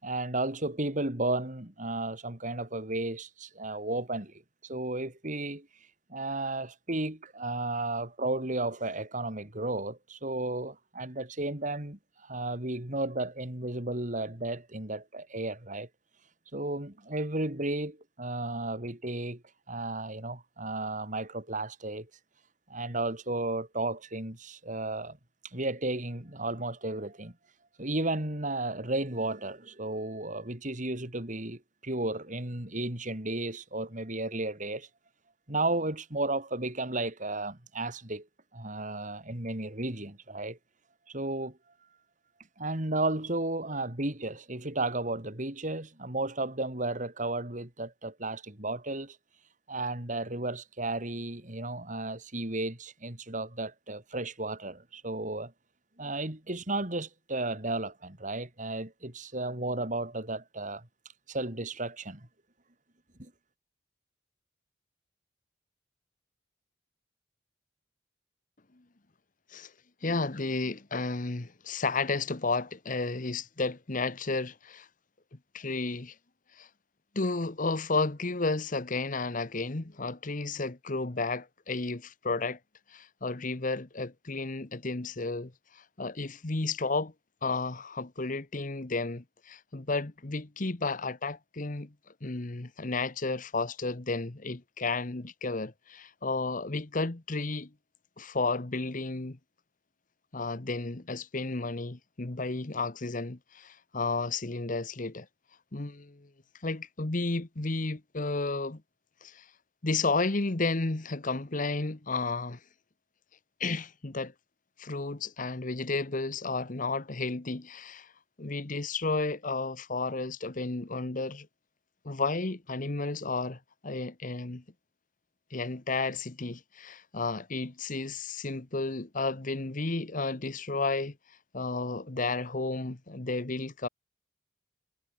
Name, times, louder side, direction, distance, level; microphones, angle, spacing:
voice 1, 0.0-5.7 6.1-15.9 16.5-22.1 22.7-25.2 25.5-27.3 27.8-34.9 35.5-38.3 38.5-40.6 41.1-41.6 42.6-49.2 49.7-55.5 56.0-60.9 61.3-62.3 63.2-63.3, right 2 dB, 40° right, 3.6 m, -33 dB
voice 2, 70.0-74.9 75.5-76.1 76.6-76.7 77.1-82.6 82.9-87.1 87.4-91.9 92.2-97.7 98.2-99.4 100.3-105.3 105.7-106.3 106.6-108.8 109.2-109.4 109.8-112.6 113.6-114.3 114.8-118.1 118.4-121.5 122.0-124.6 125.5-131.1 131.5-133.9, left 3 dB, 45° left, 1.2 m, -32 dB
head